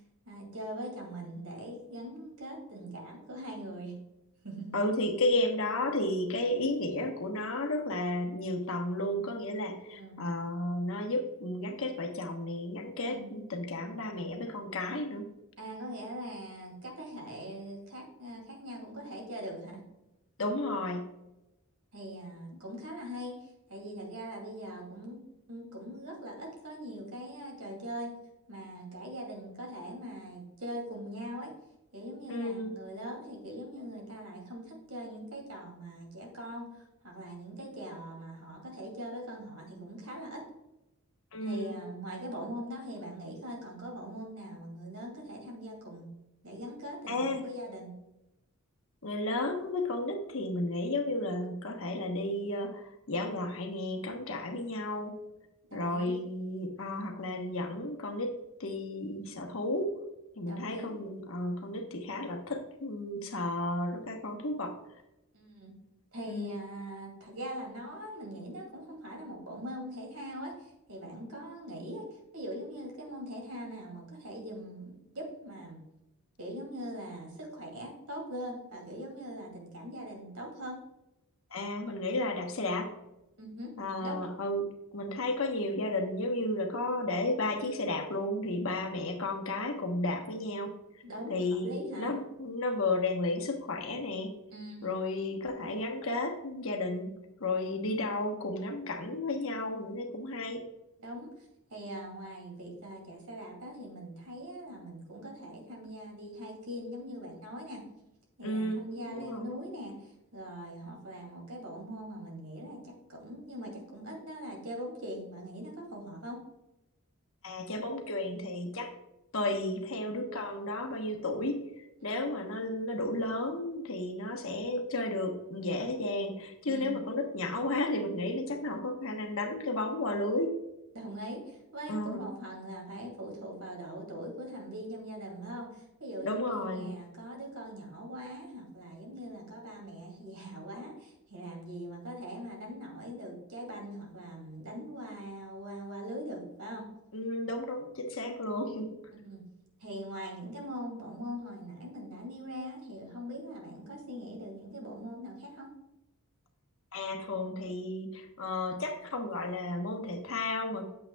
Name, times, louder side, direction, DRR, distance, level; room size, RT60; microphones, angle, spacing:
voice 1, 0.3-3.9 4.4-4.8 9.7-10.2 13.1-13.3 15.6-19.8 21.9-25.2 25.5-28.1 28.5-31.5 31.9-40.4 41.4-46.1 46.4-47.9 54.4-54.7 55.7-56.1 60.4-60.9 65.3-65.7 66.1-72.0 72.3-75.8 76.4-80.8 83.4-83.7 84.0-84.2 91.0-92.1 94.5-95.0 101.0-101.3 101.7-107.8 108.4-116.4 122.0-122.2 126.7-127.0 130.9-146.9 148.3-148.4 149.1-149.4 149.8-155.7, equal, 85° right, 1 dB, 2.5 m, -42 dB
voice 2, 4.7-15.3 20.4-21.1 32.3-32.8 41.3-41.7 47.1-47.4 49.0-55.2 55.7-59.9 60.4-64.8 66.3-66.5 81.5-82.9 83.8-84.6 84.9-90.7 91.3-94.3 94.8-97.1 97.4-100.7 108.4-109.5 117.4-118.9 119.3-130.5 131.9-132.2 136.2-136.9 147.1-148.9 156.9-160.9, left 2 dB, 65° left, 5 dB, 1.1 m, -33 dB
8.7 x 7.5 x 2.3 m, 0.94 s
head